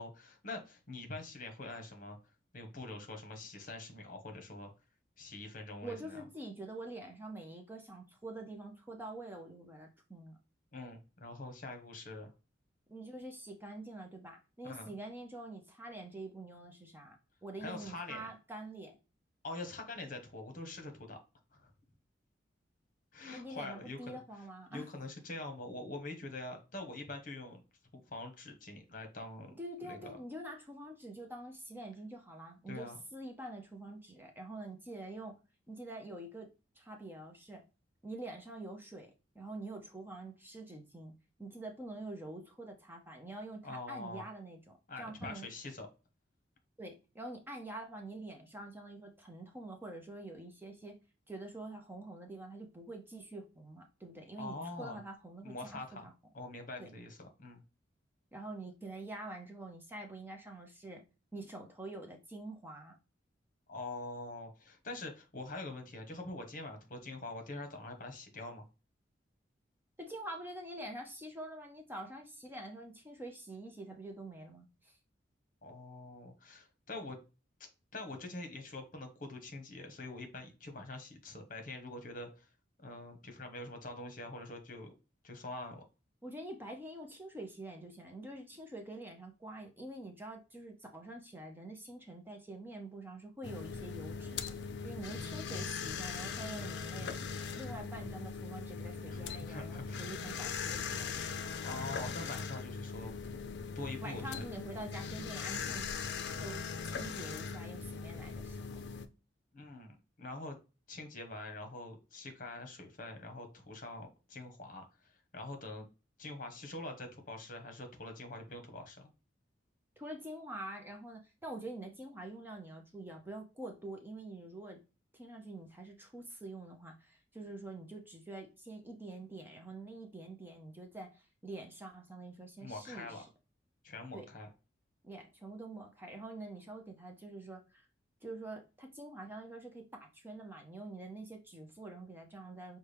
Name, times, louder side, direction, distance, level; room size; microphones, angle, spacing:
voice 1, 0.0-2.2 2.5-4.7 5.2-6.2 10.7-12.3 14.6-14.9 17.6-18.3 19.4-21.2 21.5-21.7 23.1-24.2 24.7-27.6 27.9-29.5 29.8-30.2 32.7-33.0 43.6-44.2 44.9-45.9 54.4-55.0 55.4-56.1 56.3-57.6 63.7-68.6 75.6-77.2 77.9-82.5 82.8-84.9 85.2-85.8 99.1-100.1 101.4-103.3 103.7-104.4 109.5-110.6 110.9-115.9 116.2-119.1 132.6-133.2 133.8-134.5, left 2 dB, 45° left, 1.2 m, -45 dB
voice 2, 5.8-10.4 12.9-17.2 17.4-19.0 23.3-24.9 29.6-35.4 35.7-37.6 38.0-41.1 41.4-45.5 46.8-51.0 51.3-56.1 56.8-56.9 58.3-61.0 61.3-63.0 70.0-75.0 86.2-94.5 94.8-97.1 97.5-101.4 104.0-105.9 106.4-108.8 120.0-124.8 125.1-133.3 134.1-134.3 135.0-137.9 138.2-142.8, right 2 dB, 10° right, 0.7 m, -46 dB
sound 1, 93.4-109.1, left 5 dB, 65° left, 0.5 m, -40 dB
5.8 x 2.3 x 3.4 m
head